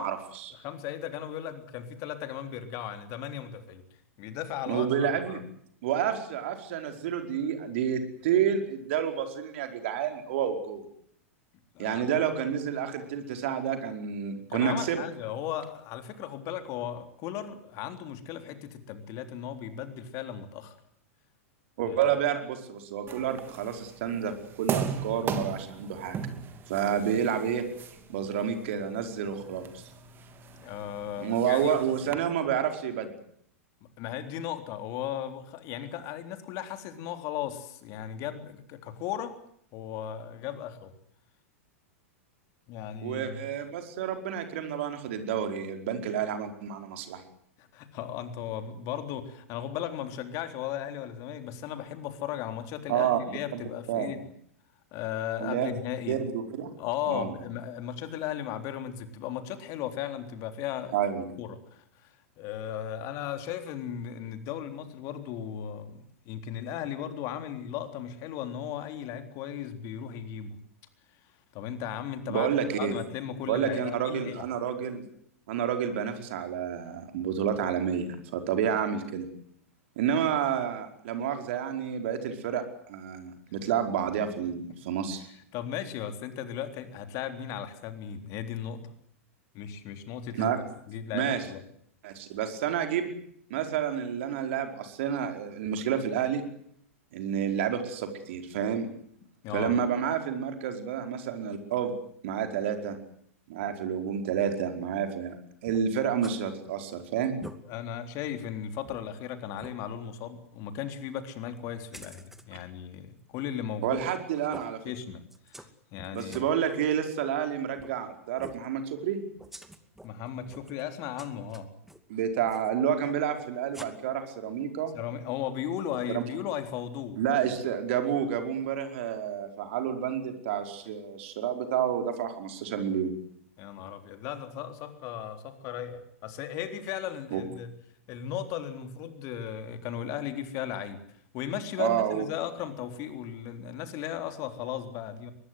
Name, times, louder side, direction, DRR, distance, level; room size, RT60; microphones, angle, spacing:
voice 1, 0.0-0.5 4.7-5.4 5.8-10.9 11.8-15.0 21.8-26.2 26.7-27.6 28.1-29.8 31.2-33.1 43.0-47.2 52.9-53.6 53.9-54.1 55.4-55.7 56.1-56.7 57.1-57.3 60.9-61.3 72.3-73.0 73.5-75.1 75.5-79.3 80.0-85.3 90.3-90.6 91.1-91.5 92.0-93.1 93.5-96.4 97.1-98.9 99.5-101.9 102.2-103.0 103.5-107.4 113.8-114.8 116.1-119.2 122.1-124.9 126.1-126.2 127.2-133.1 137.3-137.4 141.8-142.2, right 8 dB, 55° right, 6 dB, 5.0 m, -29 dB
voice 2, 0.5-3.8 4.2-5.4 11.8-12.2 14.5-20.8 21.9-22.0 30.6-31.7 34.0-39.3 39.7-40.9 42.7-43.4 47.6-54.2 54.9-56.2 56.8-60.9 61.4-70.6 71.5-74.5 85.5-88.8 89.5-90.5 90.9-91.6 99.4-99.8 107.7-114.0 114.8-116.5 120.0-121.7 124.9-127.5 133.6-137.7 138.1-141.0 141.3-145.3, left 10 dB, 40° left, 8 dB, 3.7 m, -36 dB
sound 1, 23.1-32.1, right 7 dB, 30° right, 3.2 m, -38 dB
sound 2, 105.7-106.4 106.8-106.9 107.2-107.6 108.2-108.3 108.8-109.0 109.6-109.8 111.9-112.4 113.8-114.2 114.5-114.7 115.3-115.7 116.0-116.5 117.8-117.9 118.4-118.7 119.4-120.1 120.4-120.8 121.2-122.0 122.5-122.7 123.7-123.9, right 1 dB, 5° right, 2.4 m, -46 dB
23.5 x 21.0 x 8.0 m, 0.67 s
figure-of-eight pair, 100°, 8 cm